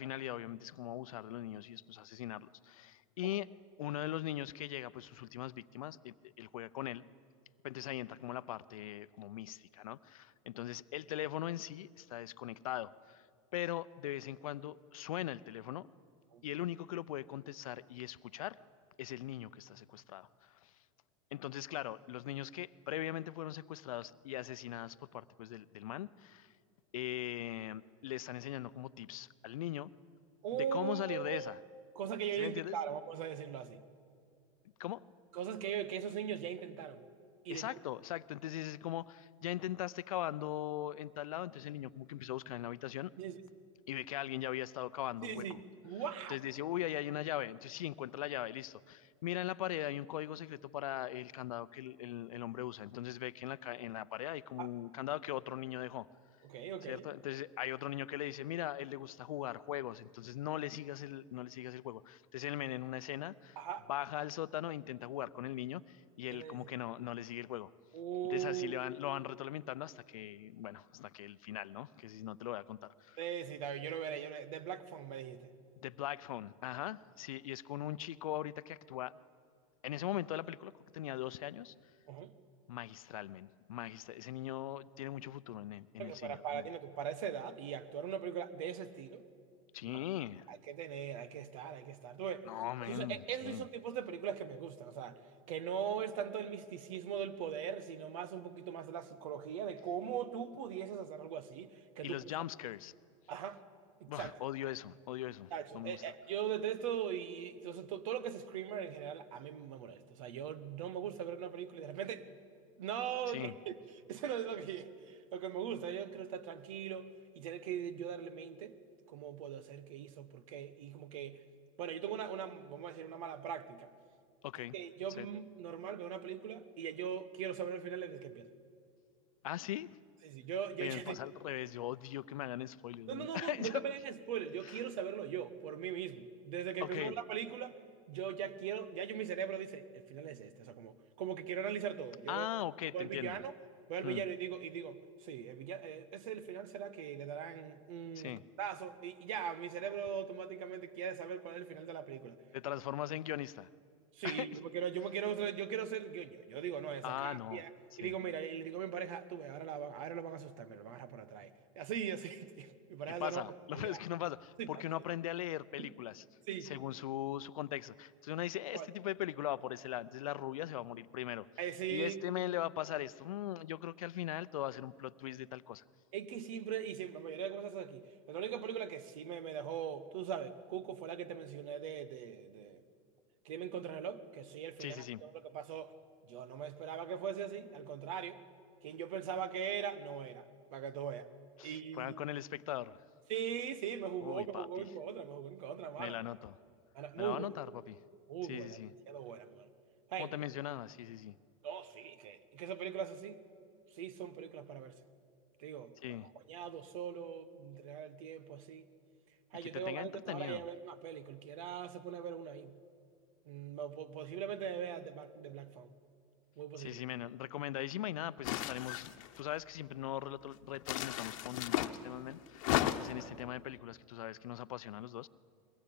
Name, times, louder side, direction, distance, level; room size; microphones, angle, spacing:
voice 1, 0.0-3.5 3.8-7.0 7.6-13.2 13.5-15.9 16.4-18.6 19.0-20.7 21.3-26.5 26.9-29.9 30.7-31.6 32.4-32.7 34.8-35.0 37.5-43.1 43.9-45.6 46.3-56.1 56.9-63.6 63.9-67.7 68.3-73.2 75.8-79.1 79.8-81.7 82.7-86.7 89.7-90.5 92.5-93.2 93.4-93.6 102.0-102.9 104.1-106.0 113.3-113.5 124.4-124.7 125.2-125.3 129.4-130.0 130.8-133.8 134.7-134.8 136.8-137.1 142.3-143.4 144.0-144.2 148.2-148.4 152.5-153.7 154.2-154.5 157.0-157.6 158.0-158.1 163.2-166.2 166.6-171.5 171.9-175.8 184.8-185.2 191.6-193.0 194.2-194.9 196.0-196.5 197.2-198.0 198.5-198.9 200.2-201.4 206.0-206.3 209.6-210.6 216.8-219.1 219.4-225.3, left 13 dB, 85° left, 0.6 m, -40 dB
voice 2, 30.4-31.6 31.9-33.8 35.3-37.0 37.4-37.8 43.2-43.4 45.2-45.6 45.8-46.4 54.6-54.7 56.4-57.1 63.6-63.9 66.3-66.7 67.9-68.8 73.2-75.5 82.1-82.3 86.0-89.2 89.9-90.0 90.5-92.5 92.8-95.2 95.5-102.2 103.3-103.6 104.0-104.4 105.5-112.3 112.8-118.8 119.1-121.4 121.8-123.9 124.7-128.5 130.2-131.2 133.1-137.8 138.1-142.5 142.9-143.5 143.9-152.4 154.1-157.7 158.0-163.4 163.7-164.0 164.6-164.7 165.8-165.9 166.5-166.7 168.7-168.9 171.6-172.2 176.1-182.8 183.4-185.9 186.2-188.4 188.8-191.3 191.6-192.2 193.3-196.2 196.9-197.6 198.3-198.8 199.1-199.7 200.1-200.3 201.6-203.4 203.9-204.9 205.6-208.8 209.5-212.8 213.5-215.9 216.6-217.0, right 8 dB, 75° right, 1.3 m, -40 dB
sound 1, 218.4-219.4 220.8-222.0 222.5-223.3, left 14 dB, 70° left, 1.0 m, -34 dB
22.0 x 18.5 x 8.6 m
supercardioid pair, 115°, 17 cm